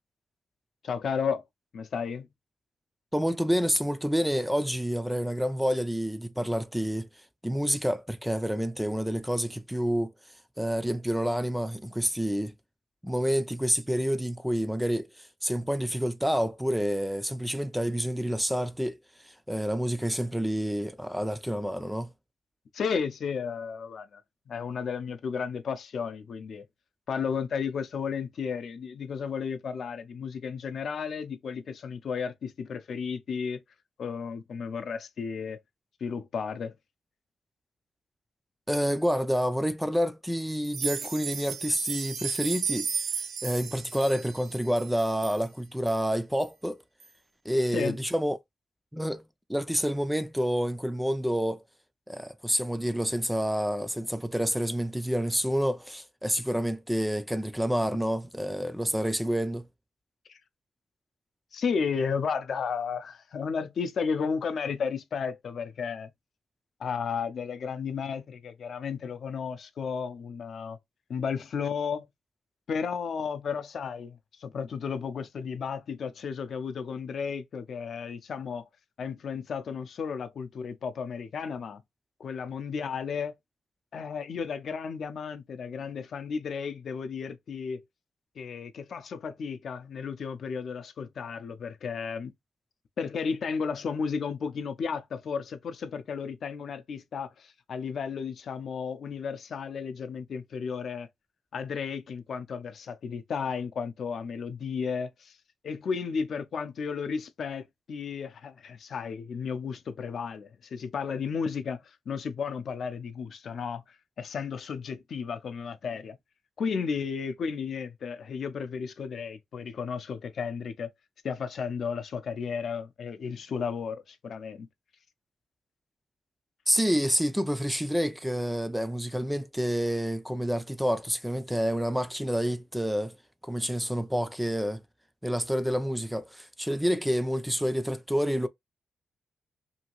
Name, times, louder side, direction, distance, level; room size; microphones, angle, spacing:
voice 1, 0.8-1.4 1.7-2.3 22.7-24.2 24.5-26.6 27.1-33.6 34.0-35.6 36.0-36.7 47.7-48.0 60.3-60.4 61.5-66.1 66.8-70.8 71.1-72.1 72.7-78.7 79.0-81.8 82.2-83.4 83.9-87.8 88.4-92.3 93.0-101.1 101.5-105.4 105.6-116.2 116.6-120.9 121.2-124.7, left 6 dB, 65° left, 0.5 m, -33 dB
voice 2, 3.1-7.1 7.4-10.1 10.6-12.5 13.0-19.0 19.2-22.1 38.7-42.9 43.2-46.8 47.5-48.4 48.9-49.2 49.5-51.6 52.1-59.7 126.7-133.2 133.4-134.8 135.2-138.5, equal, 5° right, 0.3 m, -28 dB
sound 1, 40.6-45.4 45.9-46.0 46.4-46.5 47.0-47.1, right 6 dB, 65° right, 0.5 m, -34 dB
2.7 x 2.5 x 2.9 m
cardioid pair, 90°, 0 cm